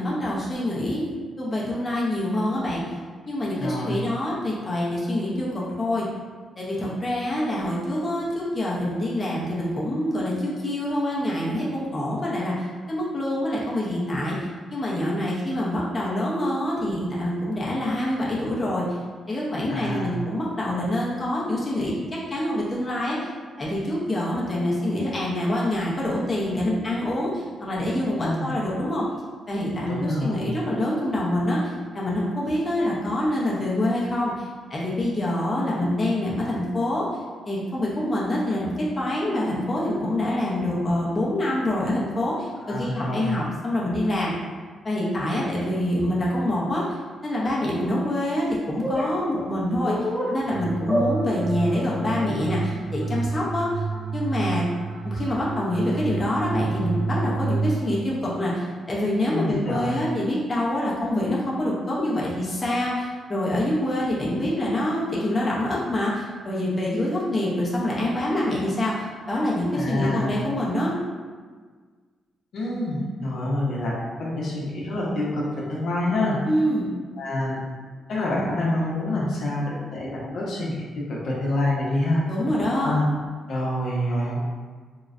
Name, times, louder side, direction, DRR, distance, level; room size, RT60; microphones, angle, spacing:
voice 1, 0.0-2.8 3.3-6.1 6.6-18.8 19.3-21.9 22.3-23.3 23.6-29.0 29.5-37.1 37.5-44.3 44.8-46.8 47.2-50.0 50.3-53.8 54.1-54.7 55.0-70.9 76.5-76.9 82.3-82.9, left 1 dB, 25° left, -6 dB, 0.6 m, -26 dB
voice 2, 3.6-3.9 19.7-20.1 28.2-28.5 29.9-30.5 42.6-43.3 59.3-60.0 69.7-70.3 72.5-73.9 74.2-76.4 77.2-77.6 78.1-82.2 82.8-83.0 83.5-84.4, left 1 dB, 70° left, -5 dB, 0.7 m, -27 dB
sound 1, 48.8-49.1 49.8-50.3 50.9-51.1 52.0-52.4, equal, 5° right, 0.8 m, -27 dB
sound 2, 50.5-57.9, right 4 dB, 60° right, 0.3 m, -29 dB
3.8 x 2.1 x 2.4 m, 1.5 s
cardioid pair, 110°, 0 cm